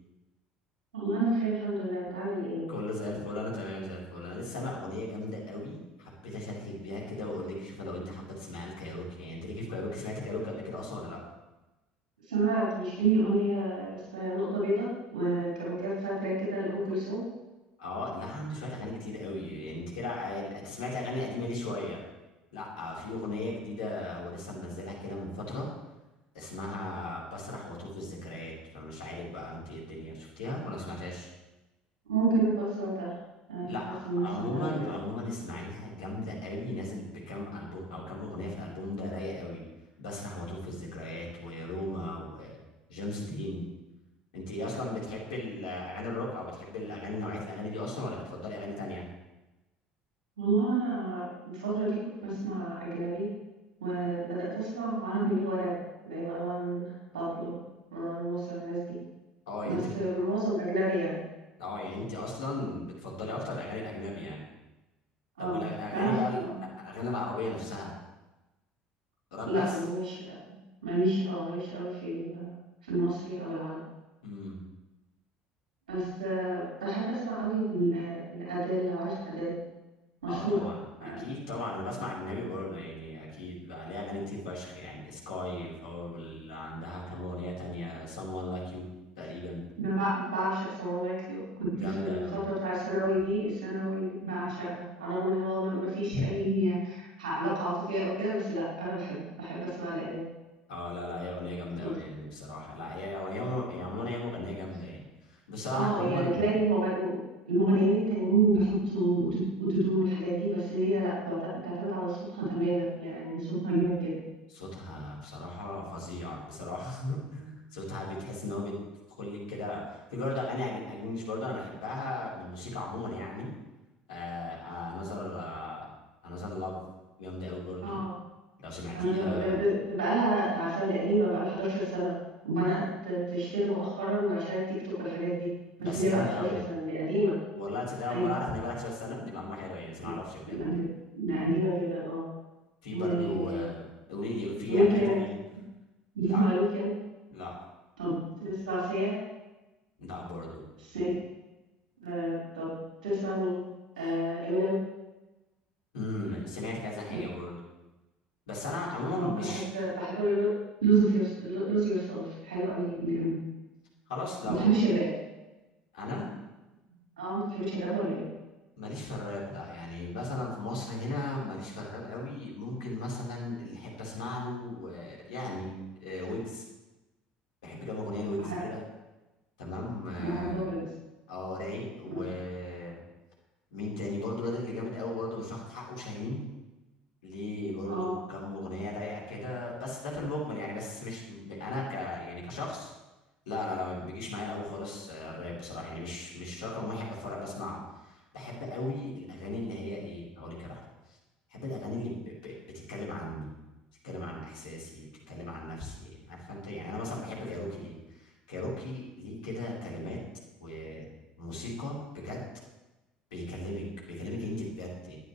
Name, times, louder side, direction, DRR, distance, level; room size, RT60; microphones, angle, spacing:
voice 1, 0.9-2.7 12.3-17.3 32.0-33.2 33.5-33.7 34.0-34.9 50.4-53.3 53.8-55.8 56.0-57.6 57.9-59.0 59.6-61.2 65.4-65.6 65.9-66.6 69.5-70.4 70.8-72.5 72.8-73.8 75.9-79.6 80.2-80.6 81.0-81.3 89.8-100.2 101.8-101.9 105.7-107.2 107.4-114.2 127.8-128.1 128.9-132.1 132.4-135.5 135.8-137.3 138.1-138.3 140.0-140.1 140.5-140.9 141.1-142.2 142.9-143.6 144.7-145.2 146.1-146.9 148.0-149.2 150.9-151.1 152.0-152.7 153.0-153.6 154.0-154.8 157.1-157.2 159.1-160.5 160.8-163.4 164.5-165.1 167.2-168.2 178.3-178.7 180.2-180.9 182.1-182.3 187.9-188.2, right 1 dB, 75° right, -6 dB, 4.8 m, -29 dB
voice 2, 2.7-11.2 17.8-22.0 22.5-25.7 26.3-31.3 33.6-39.6 40.0-42.5 42.9-43.6 44.3-49.0 59.5-59.9 61.6-64.4 65.4-66.4 66.8-67.9 69.3-69.8 74.2-74.6 80.3-88.9 89.2-89.6 91.8-92.5 96.1-96.2 100.7-105.0 105.3-106.5 114.5-118.8 119.1-123.5 124.1-125.9 126.2-126.8 127.2-128.0 128.6-129.6 135.8-136.6 137.5-140.6 142.8-145.3 146.2-146.5 147.3-147.5 150.0-150.6 155.9-157.5 158.5-159.7 164.1-165.0 165.9-166.3 168.8-176.6 177.6-178.8 179.6-180.6 181.3-183.0 183.7-186.4 187.2-192.9 193.5-200.8 201.5-202.6 202.9-203.5 204.0-210.2 210.6-211.0 211.4-212.4 213.3-215.2, left 2 dB, 70° left, -4 dB, 4.3 m, -37 dB
23.5 x 10.5 x 3.3 m, 1.0 s
figure-of-eight pair, 60°, 5 cm